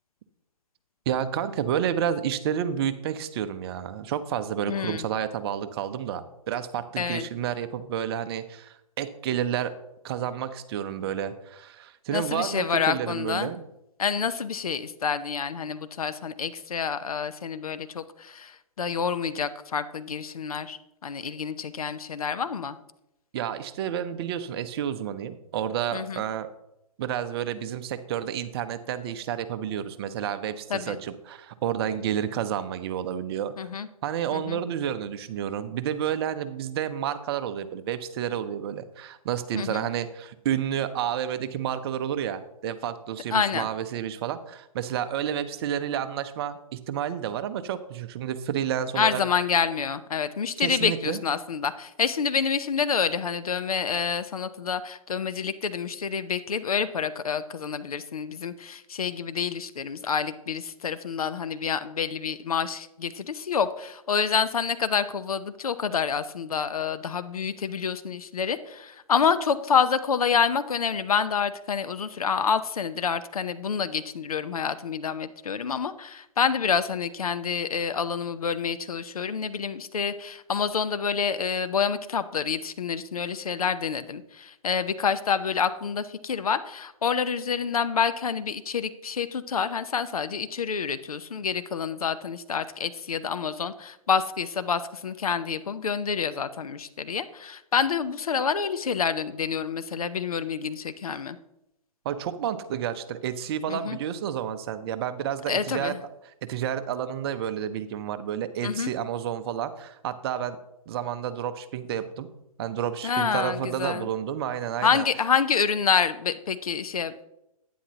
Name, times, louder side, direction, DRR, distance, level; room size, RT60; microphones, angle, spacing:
voice 1, 1.1-9.7 10.0-13.6 23.3-26.5 27.0-33.5 34.0-49.2 50.6-51.2 102.0-105.9 106.5-110.6 110.9-112.3 112.6-115.0, right 9 dB, 45° right, 11 dB, 0.8 m, -30 dB
voice 2, 4.7-5.0 7.0-7.3 12.1-13.5 14.0-22.8 25.9-26.2 30.7-31.0 33.6-33.9 34.3-34.6 39.5-39.9 43.3-43.7 49.0-101.4 103.7-104.0 105.5-106.0 108.6-108.9 113.0-114.1 114.8-117.2, left 6 dB, 75° left, 12 dB, 0.7 m, -28 dB
11.0 x 9.5 x 2.9 m, 0.86 s
figure-of-eight pair, 125°, 19 cm